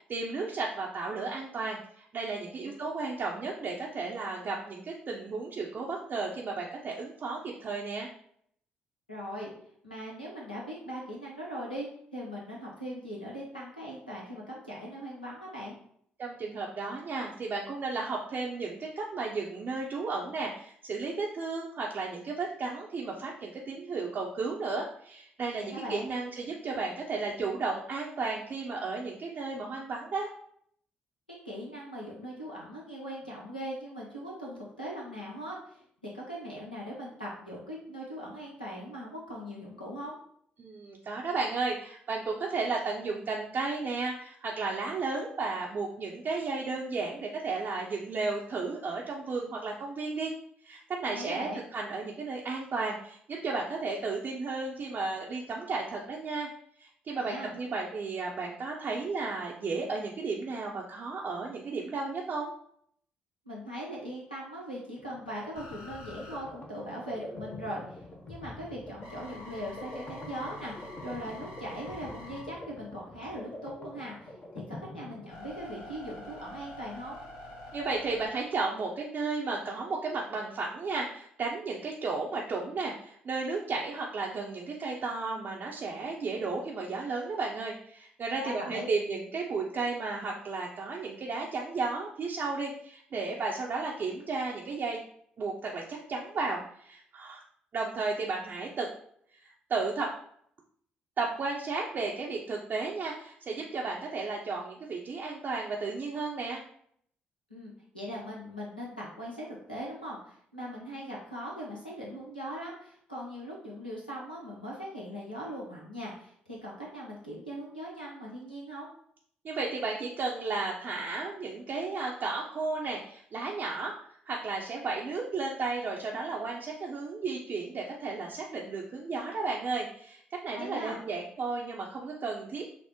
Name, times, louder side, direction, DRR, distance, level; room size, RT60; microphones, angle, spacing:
voice 1, 0.0-8.1 16.2-30.3 40.6-50.3 50.6-56.5 56.8-62.5 77.7-95.0 95.4-97.4 97.7-98.9 99.7-100.1 101.2-106.6 119.4-123.9 124.2-132.6, right 3 dB, 40° right, -2 dB, 0.5 m, -34 dB
voice 2, 9.1-9.5 9.8-11.9 12.1-15.8 25.6-26.0 31.4-40.2 51.1-51.6 57.1-57.5 63.5-68.0 68.3-74.3 74.7-77.2 88.4-88.9 107.5-118.9 130.5-131.0, equal, 90° left, -4 dB, 0.7 m, -40 dB
sound 1, 65.0-75.8, left 2 dB, 30° left, 0.6 m, -46 dB
sound 2, 65.5-67.5 67.9-73.5 74.0-78.3, left 1 dB, 65° left, 0.9 m, -47 dB
5.8 x 2.0 x 2.9 m, 0.65 s
figure-of-eight pair, 40°, 5 cm